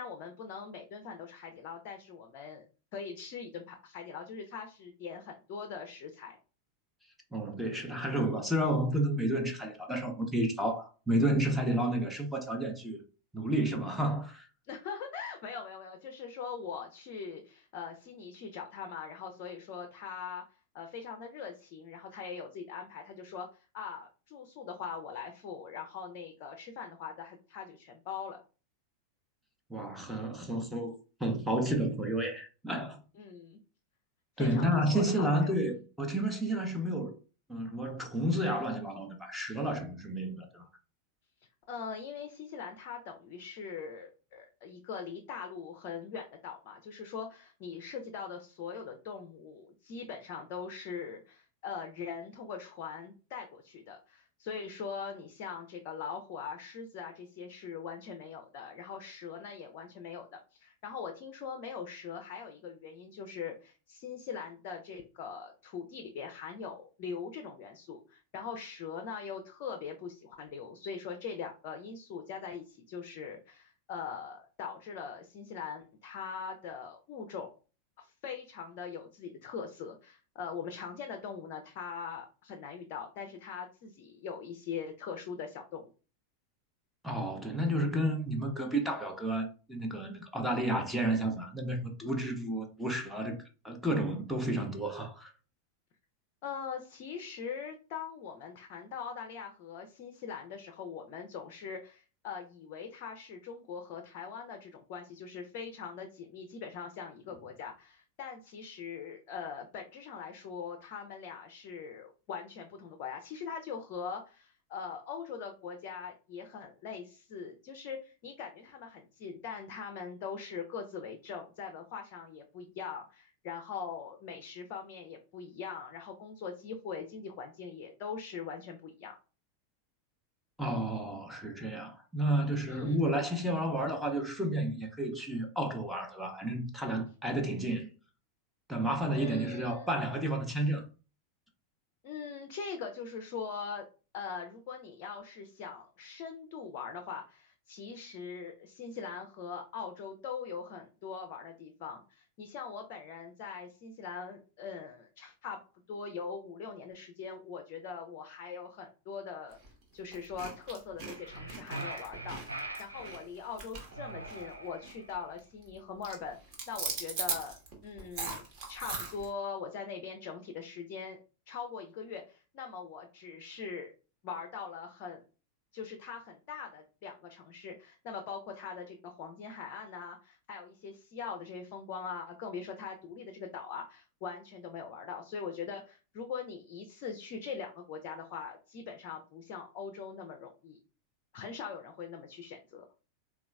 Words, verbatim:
我们不能每顿饭都是海底捞，但是我们可以吃一顿海底捞，就是它是点很多的食材。哦，对，是的，还是有吧。虽然我们不能每顿吃海底捞，但是我们可以朝每顿吃海底捞那个生活条件去努力，是吗？没有没有没有，就是说我去呃悉尼去找他嘛，然后所以说他呃非常的热情，然后他也有自己的安排，他就说啊住宿的话我来付，然后那个吃饭的话他他就全包了。哇，很很很很豪气的朋友耶！哎，嗯，非对，常不那新错，西兰，好像。对，我听说新西兰是没有嗯什么虫子呀乱七八糟的吧，蛇了什么是没有的，对吧？呃，因为新西兰它等于是呃一个离大陆很远的岛嘛，就是说你涉及到的所有的动物基本上都是呃人通过船带过去的，所以说你像这个老虎啊、狮子啊这些是完全没有的，然后蛇呢也完全没有的。然后我听说没有蛇还有一个原因就是新西兰的这个土地里边含有硫这种元素。然后蛇呢又特别不喜欢流，所以说这两个因素加在一起，就是呃导致了新西兰它的物种非常的有自己的特色。呃，我们常见的动物呢，它很难遇到，但是它自己有一些特殊的小动物。哦，对，那就是跟你们隔壁大表哥那个那个澳大利亚截然相反，那边什么毒蜘蛛、毒蛇，这个呃各种都非常多哈。呃，其实当我们谈到澳大利亚和新西兰的时候，我们总是呃以为它是中国和台湾的这种关系，就是非常的紧密，基本上像一个国家。但其实呃本质上来说，他们俩是完全不同的国家。其实它就和呃欧洲的国家也很类似，就是你感觉他们很近，但他们都是各自为政，在文化上也不一样。然后美食方面也不一样，然后工作机会、经济环境也都是完全不一样。哦，是这样，那就是如嗯，果来新西兰玩的话，就顺便也可以去澳洲玩，对吧？反正他俩挨得挺近，但麻烦的一点就是要办两个地方的签证。嗯，这个就是说，呃，如果你要是想深度玩儿的话，其实新西兰和澳洲都有很多玩儿的地方。你像我本人在新西兰，嗯，差不多有五六年的时间，我觉得我还有很多的，就是说特色的那些城市还没有玩儿到。然后我离澳洲这么近，我去到了悉尼和墨尔本，那我觉得，嗯，差不多我在那边整体的时间超过一个月，那么我只是玩儿到了很，就是它很大的两个城市，那么包括它的这个黄金海岸呐、还有一些西澳的这些风光啊，更别说它独立的这个岛啊，完全都没有玩儿到。所以我觉得，如果你一次去这两个国家的话，基本上不像欧洲那么容易，很少有人会那么去选择。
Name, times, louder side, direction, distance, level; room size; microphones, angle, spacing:
voice 1, 0.0-2.6 2.9-6.4 14.7-20.4 20.7-28.4 33.2-33.6 34.4-35.8 41.7-77.5 78.0-85.9 96.4-129.1 132.7-133.1 139.1-139.9 142.0-143.8 144.1-155.6 155.9-159.6 159.9-166.4 166.7-171.2 171.5-173.9 174.2-175.2 175.7-190.8 191.3-192.8, left 6 dB, 45° left, 0.4 m, -42 dB
voice 2, 7.3-13.0 13.3-14.5 29.7-33.0 34.4-37.1 37.5-40.6 87.0-95.3 130.6-137.9 138.7-140.8, right 1 dB, ahead, 0.6 m, -31 dB
sound 1, 159.5-159.7 160.1-164.6 164.8-165.1 165.4-165.8 166.0-169.3, right 4 dB, 40° right, 1.1 m, -39 dB
sound 2, 161.1-163.2 163.9-165.1, right 2 dB, 85° right, 0.4 m, -42 dB
3.9 x 2.3 x 2.3 m
figure-of-eight pair, 90°, 0 cm